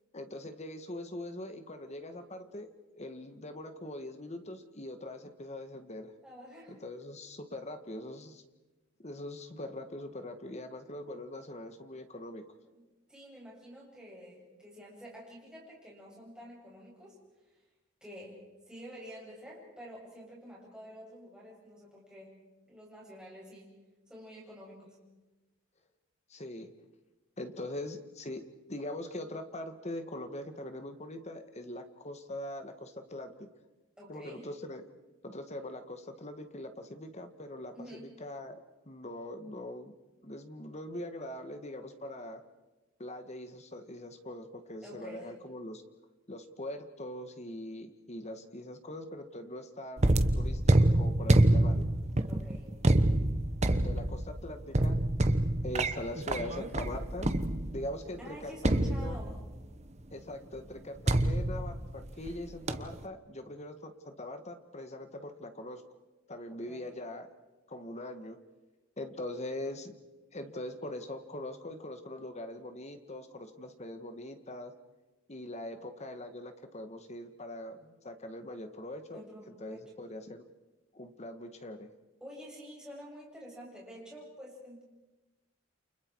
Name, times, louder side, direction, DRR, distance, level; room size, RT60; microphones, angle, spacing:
voice 1, 0.1-6.1 6.7-8.4 9.0-12.4 26.3-26.7 27.4-28.4 28.7-33.5 34.1-34.8 35.2-38.6 38.8-39.9 40.2-42.4 43.0-45.8 46.3-51.9 53.7-55.0 55.6-57.3 57.7-59.2 60.1-65.8 66.3-67.3 67.7-68.4 69.0-69.9 70.3-74.7 75.3-79.2 79.6-80.4 80.9-81.9, left 1 dB, 30° left, 8 dB, 1.7 m, -42 dB
voice 2, 6.2-6.8 12.7-12.8 13.1-17.2 18.0-18.4 18.7-22.4 22.7-23.8 24.1-25.0 34.0-34.5 37.7-38.1 44.8-45.3 52.3-52.7 58.2-59.4 66.7-66.9 79.1-79.8 82.2-84.8, equal, 5° right, -5 dB, 7.8 m, -49 dB
sound 1, 50.0-57.9 58.6-59.6 61.1-62.3 62.7-63.0, right 1 dB, 35° right, 1.1 m, -27 dB
30.0 x 28.5 x 4.8 m, 1.1 s
head